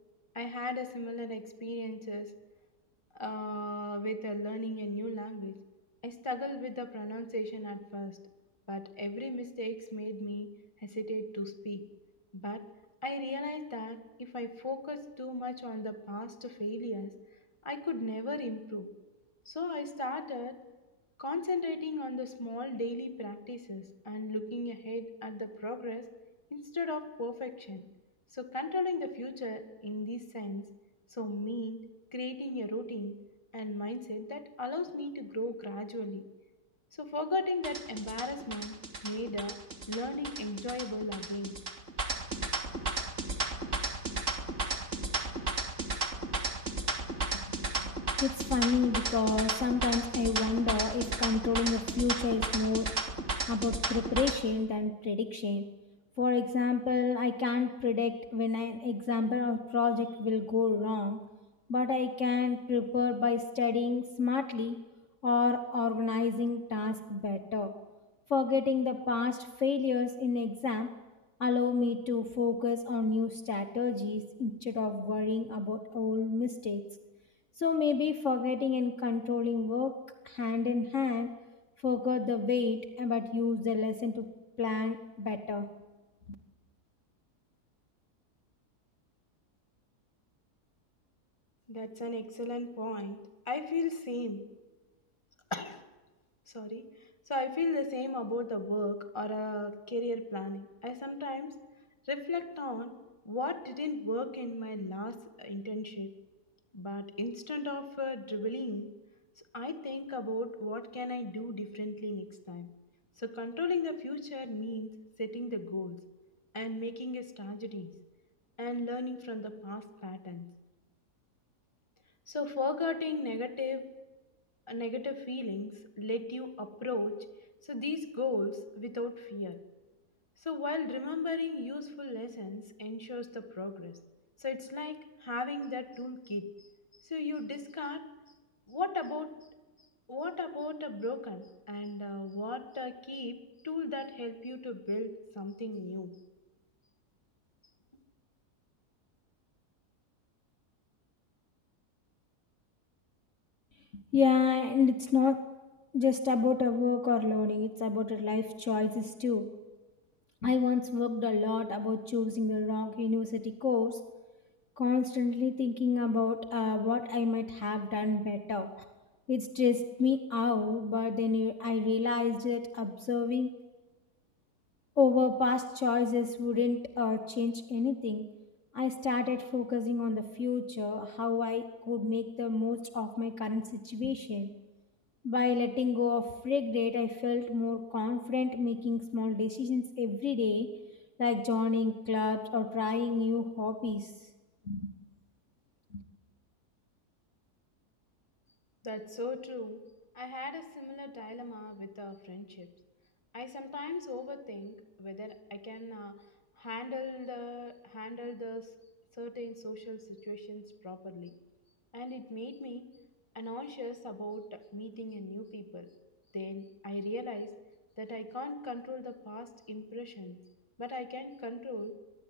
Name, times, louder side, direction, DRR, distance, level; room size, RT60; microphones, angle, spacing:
voice 1, 0.3-2.3 3.1-5.6 6.0-8.2 8.7-10.5 10.8-11.8 12.3-12.6 13.0-17.1 17.6-18.9 19.5-20.6 21.2-26.1 26.5-27.9 28.3-30.7 31.1-31.8 32.1-33.2 33.5-36.2 36.9-38.7 39.0-39.6 39.9-41.6 91.7-94.4 95.5-95.8 96.5-96.9 97.3-101.5 102.0-102.9 103.2-106.1 106.7-108.9 109.5-112.7 113.2-114.9 115.2-116.0 116.5-117.9 118.6-120.5 122.3-123.9 124.7-127.2 127.6-129.6 130.4-134.0 134.4-136.7 137.0-138.0 138.7-139.3 140.1-146.1 198.8-199.8 200.2-202.7 203.3-206.1 206.6-208.7 209.2-211.3 211.9-212.9 213.3-215.9 216.3-217.5 218.0-220.4 220.8-221.9, left 2 dB, 20° left, 7 dB, 2.1 m, -36 dB
sound 1, 37.6-54.3, right 2 dB, 45° right, 3.4 m, -33 dB
voice 2, 48.2-52.9 53.5-55.6 56.2-61.2 61.7-64.8 65.2-67.7 68.3-70.9 71.4-76.8 77.6-79.9 80.2-81.3 81.8-84.3 84.6-85.7 154.1-155.5 155.9-159.5 160.4-164.0 164.8-168.8 169.3-173.5 175.0-178.3 178.7-184.5 185.2-190.7 191.2-194.1 194.7-194.9, left 4 dB, 50° left, 7 dB, 1.6 m, -30 dB
23.5 x 22.5 x 9.8 m, 1.2 s
omnidirectional pair, 1.7 m